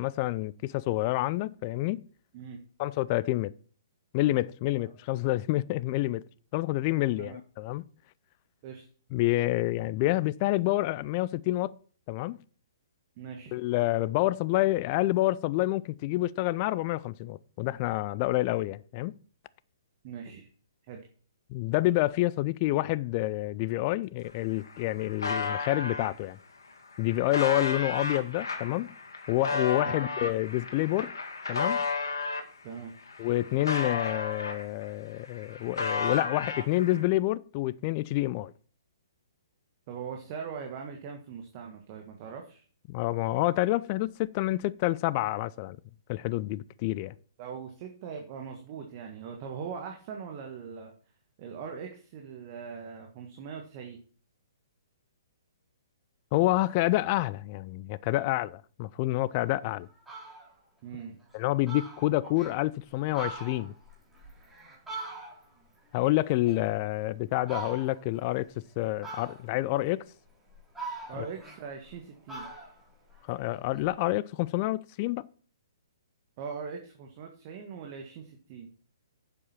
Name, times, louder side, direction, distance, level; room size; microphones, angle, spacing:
voice 1, 0.0-2.0 2.8-3.5 4.1-6.2 6.5-7.8 9.1-11.8 12.1-12.4 13.5-19.1 21.5-26.4 27.0-28.9 29.3-31.1 31.5-31.8 33.2-38.5 42.9-45.8 46.1-47.1 56.3-59.9 61.3-63.7 65.9-68.5 68.8-70.1 71.2-71.3 73.3-75.2, left 17 dB, 35° left, 0.4 m, -28 dB
voice 2, 13.2-13.5 20.0-20.5 20.9-21.0 29.8-30.1 32.6-32.9 39.9-42.6 47.4-50.9 51.4-54.0 60.8-61.2 71.1-72.5 76.4-78.7, right 6 dB, 35° right, 1.5 m, -41 dB
sound 1, 24.2-24.3 24.5-26.1 26.7-32.5 33.0-34.9 35.2-37.0, left 4 dB, 70° left, 2.1 m, -33 dB
Fowl, 59.4-59.5 59.9-60.5 61.0-61.1 61.3-61.4 61.7-62.6 63.0-65.6 66.0-67.0 67.4-68.1 69.0-69.7 70.2-72.0 72.3-73.9, right 3 dB, 10° right, 3.4 m, -42 dB
10.5 x 7.5 x 4.4 m
figure-of-eight pair, 125°, 2 cm